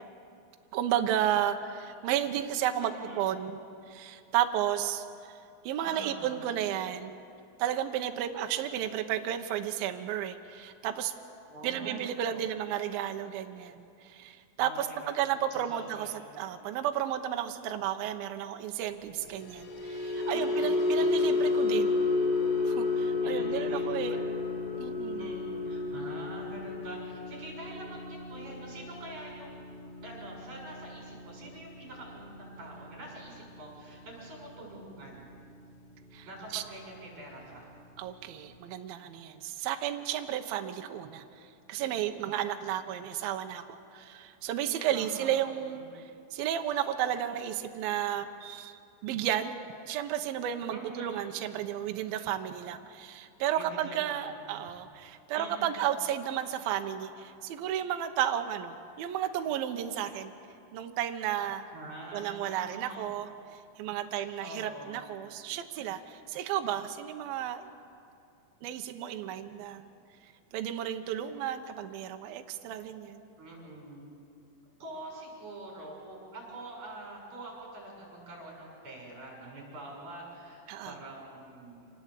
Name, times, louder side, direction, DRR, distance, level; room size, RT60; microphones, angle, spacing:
voice 1, 0.7-3.6 3.9-5.3 5.6-7.2 7.6-11.1 11.6-16.1 16.4-22.0 22.6-24.2 24.8-25.3 36.1-36.3 36.5-36.6 38.0-41.2 41.7-43.6 43.9-46.0 46.3-49.5 49.9-60.3 60.7-61.7 62.1-63.3 63.8-67.7 68.6-69.8 70.5-73.3 80.7-80.9, right 10 dB, 70° right, 6 dB, 2.4 m, -33 dB
voice 2, 2.8-3.2 5.8-6.4 11.5-12.5 14.6-16.2 20.3-21.2 23.2-24.4 25.2-29.6 30.0-35.3 36.3-37.7 44.9-45.9 50.7-51.2 53.5-54.6 55.3-55.9 61.7-63.1 64.2-65.1 73.4-74.1 74.8-81.9, right 1 dB, 40° right, -2 dB, 7.9 m, -45 dB
sound 1, 19.2-35.6 35.9-36.2 36.6-36.8, left 3 dB, 75° left, 5.8 m, -32 dB
27.0 x 19.0 x 8.4 m, 2.5 s
omnidirectional pair, 5.3 m